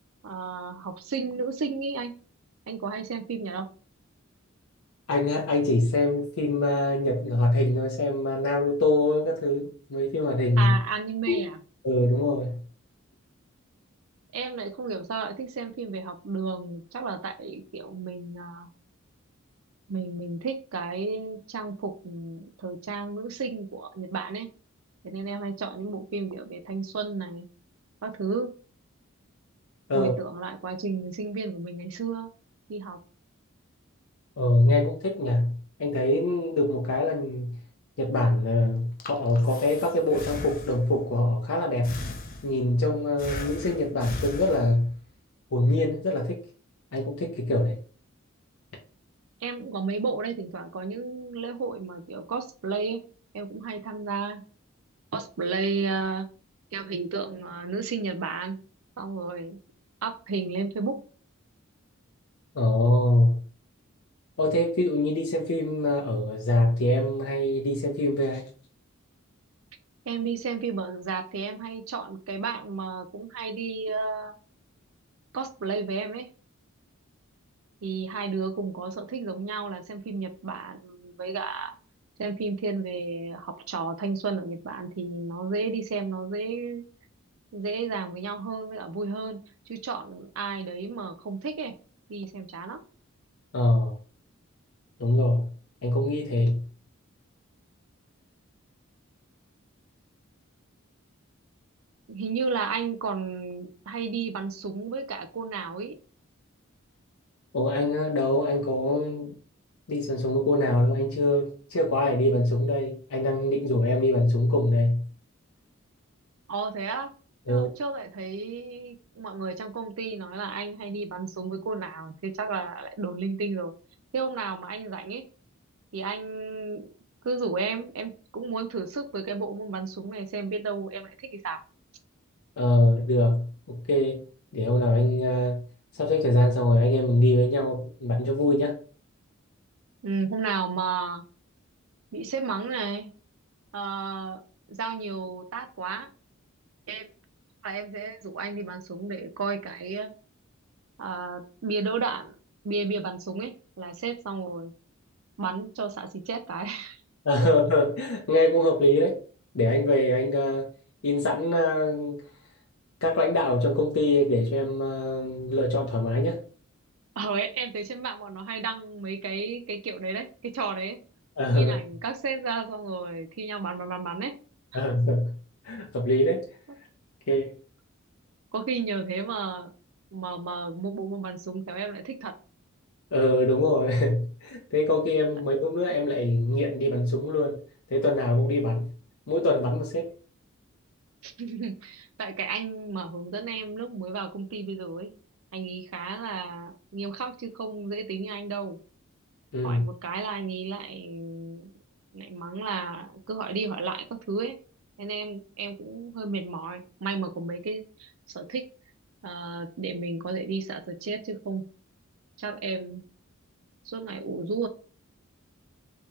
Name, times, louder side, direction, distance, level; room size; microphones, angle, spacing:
voice 1, 0.2-2.2 2.7-3.7 10.6-11.6 14.3-18.7 19.9-24.5 25.0-27.5 28.0-28.5 29.9-32.3 32.7-33.0 49.4-53.0 53.3-54.4 55.1-56.3 56.7-58.6 59.0-59.6 60.0-61.0 70.1-74.3 75.3-76.3 77.8-81.7 82.2-86.9 87.5-89.4 89.7-91.7 92.1-92.8 102.1-106.0 116.5-117.1 117.5-123.7 124.1-125.2 125.9-126.9 127.2-131.6 140.0-141.2 142.1-143.1 143.7-144.4 144.7-146.1 146.9-147.1 147.6-150.1 151.0-152.3 152.6-154.7 155.4-157.0 167.2-171.0 171.5-174.3 174.7-174.8 178.5-179.7 180.1-182.3 191.2-195.1 195.5-198.8 199.6-201.7 202.1-204.6 205.0-208.6 209.2-211.7 212.4-213.0 213.9-214.7, right 4 dB, 80° right, 0.5 m, -32 dB
voice 2, 5.1-10.8 11.3-11.4 11.8-12.6 29.9-30.1 34.4-37.6 38.0-42.0 42.4-44.9 45.5-46.4 46.9-47.8 62.5-63.4 64.4-68.5 93.5-93.9 95.0-95.5 95.8-96.6 107.5-109.3 109.9-115.0 117.5-117.7 132.6-134.2 134.5-135.6 135.9-138.8 157.2-159.2 159.5-160.7 161.0-162.2 163.0-166.4 171.4-171.8 174.7-175.3 175.6-176.5 177.3-177.5 183.1-187.6 187.9-188.9 189.3-190.1 199.5-199.8, left 1 dB, 90° left, 0.7 m, -24 dB
Breathing, 38.8-41.1 41.8-42.8 43.2-45.0, left 2 dB, 40° left, 0.6 m, -38 dB
3.5 x 2.8 x 3.1 m
head